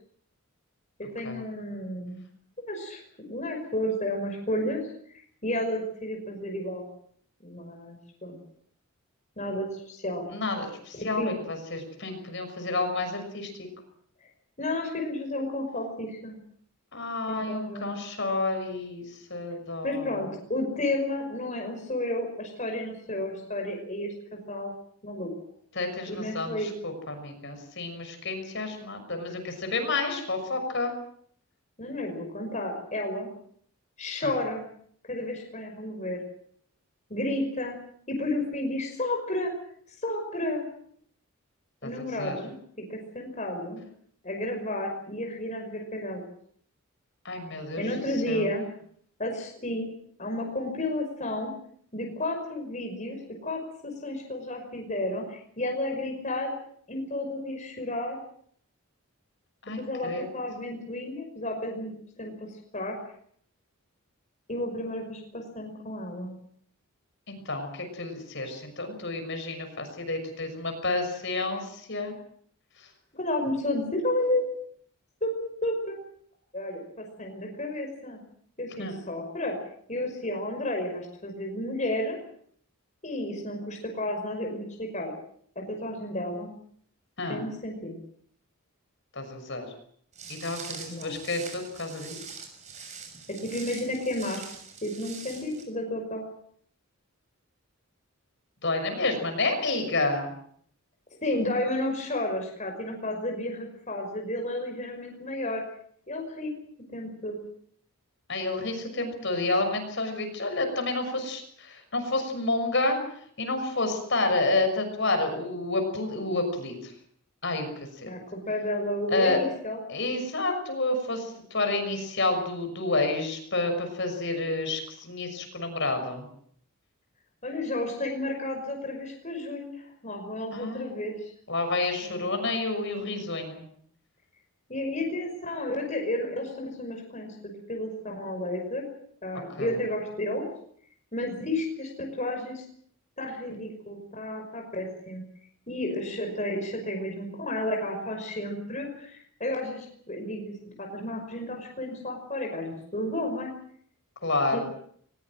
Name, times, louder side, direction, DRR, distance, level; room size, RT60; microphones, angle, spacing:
voice 1, 1.0-2.2 2.7-4.8 5.1-6.9 7.4-8.4 9.4-10.3 10.9-11.3 14.6-16.4 17.3-17.9 19.8-24.7 25.0-25.3 26.1-26.7 31.8-33.3 34.0-34.6 35.1-36.2 37.1-37.8 38.1-39.5 40.0-40.6 41.8-43.8 44.2-46.2 47.8-48.7 49.2-49.9 50.2-51.5 51.9-56.5 56.9-58.2 59.8-62.5 62.7-63.0 64.5-66.3 73.1-74.5 75.2-76.0 76.5-78.2 78.6-79.6 79.9-82.2 83.0-85.1 85.6-86.5 87.3-88.0 90.9-91.2 93.4-94.5 94.8-96.2 101.2-105.6 106.1-106.5 106.9-107.4 118.1-119.8 127.4-131.3 132.0-132.2 134.7-138.8 139.2-140.4 141.1-142.6 143.2-145.2 145.7-153.5 154.5-154.6, left 1 dB, 35° left, 2 dB, 5.7 m, -32 dB
voice 2, 10.3-13.5 16.9-20.2 25.7-30.9 34.2-34.3 41.8-42.4 47.2-47.9 48.3-48.5 59.7-60.3 67.3-72.1 72.8-72.9 78.8-79.0 87.2-87.4 89.1-89.7 90.4-92.2 98.6-100.3 108.3-113.0 113.4-116.9 117.4-117.7 118.0-118.1 119.1-119.4 119.9-126.3 130.5-130.9 131.5-133.6 139.6-139.8 154.2-154.6, left 2 dB, 55° left, 6 dB, 6.3 m, -29 dB
Walk footsteps, 90.1-95.6, right 6 dB, 30° right, 6.8 m, -43 dB
22.0 x 21.0 x 7.6 m, 0.63 s
head